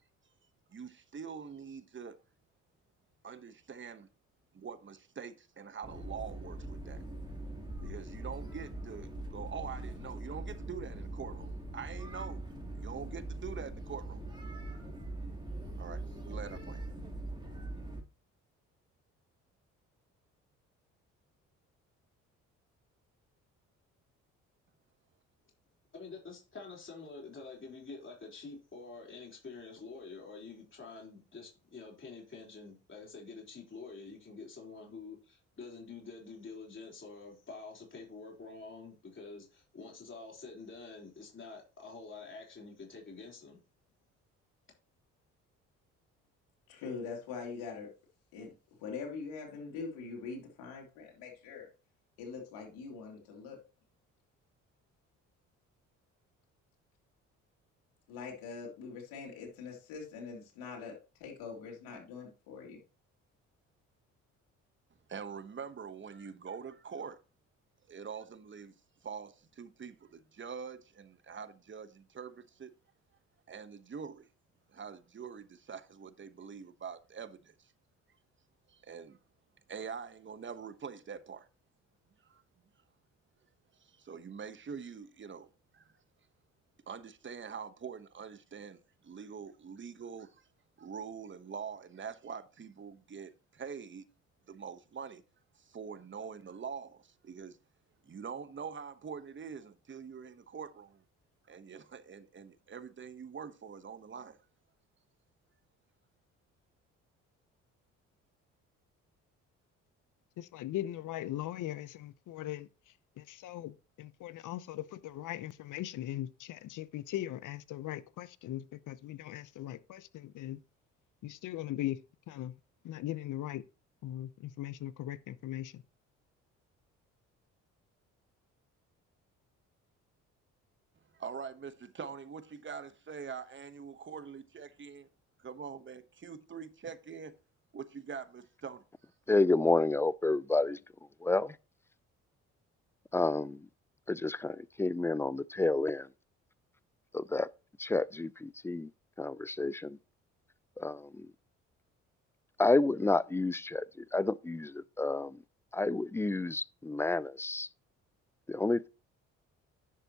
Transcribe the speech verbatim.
You still need to understand what mistakes and how the law works with that. Because you don't get to go, oh, I didn't know. You don't get to do that in the courtroom. I ain't know. You don't get to do that in the courtroom. All right, we land our plane. I mean, that, that's kind of similar to like if you get like a cheap or inexperienced lawyer, or you try and just, you know, penny pinch and, like I said, get a cheap lawyer. You can get someone who doesn't do their due diligence or files the paperwork wrong, because once it's all said and done, it's not a whole lot of action you can take against them. True. That's why you gotta, it, whatever you have them do for you, read the fine print. Make sure it looks like you want it to look. Like uh, we were saying, it's an assistant. It's not a takeover. It's not doing it for you. And remember, when you go to court, it ultimately falls to two people: the judge and how the judge interprets it, and the jury, how the jury decides what they believe about the evidence. And A I ain't gonna never replace that part. So you make sure you, you know, understand how important to understand legal legal rule and law, and that's why people get paid the most money for knowing the laws, because you don't know how important it is until you're in the courtroom and you and, and everything you work for is on the line. Just like getting the right lawyer is important. It's so important also to put the right information in Chat G P T or ask the right questions, because if we don't ask the right questions, then you're still going to be kind of not getting the right uh, information or correct information. All right, Mister Tony, what you got to say? Our annual quarterly check-in. Come on, man. Q three check-in. What you got, Mister Tony? Hey, good morning. I hope everybody's doing well. Um, I just kind of came in on the tail end of that Chat G P T conversation. Um, I would not use Chat G P T. I don't use it. Um, I would use Manus. The only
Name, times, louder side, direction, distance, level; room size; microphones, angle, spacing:
voice 1, 0.7-2.2 3.2-4.1 4.5-7.0 7.8-12.4 12.8-14.2 15.8-16.8 65.1-67.2 67.9-72.7 73.5-74.3 74.7-77.7 78.7-79.2 79.7-81.5 82.2-82.4 83.7-85.9 86.9-90.5 90.8-94.1 94.5-95.2 95.5-97.6 98.0-101.0 101.5-104.4 131.1-135.1 135.4-137.4 137.7-138.8, right 6 dB, 35° right, 1.1 m, -44 dB
sound 1, 5.8-18.0, right 1 dB, 15° right, 2.6 m, -42 dB
voice 2, 25.9-43.6, left 4 dB, 35° left, 3.8 m, -48 dB
voice 3, 46.7-47.9 48.3-48.5 48.8-51.7 52.2-53.6 58.1-62.8, left 5 dB, 80° left, 2.8 m, -43 dB
voice 4, 110.4-120.6 121.2-122.0 122.3-122.5 122.8-123.6 124.0-125.8, left 13 dB, 65° left, 0.8 m, -39 dB
voice 5, 139.3-140.8 141.2-141.6 143.1-143.7 144.1-146.1 147.1-147.5 147.8-148.9 149.2-150.0 150.8-151.3 152.6-155.4 155.7-157.7 158.5-158.9, left 2 dB, 10° left, 0.3 m, -30 dB
10.5 x 6.6 x 2.9 m
supercardioid pair, 60°, 34 cm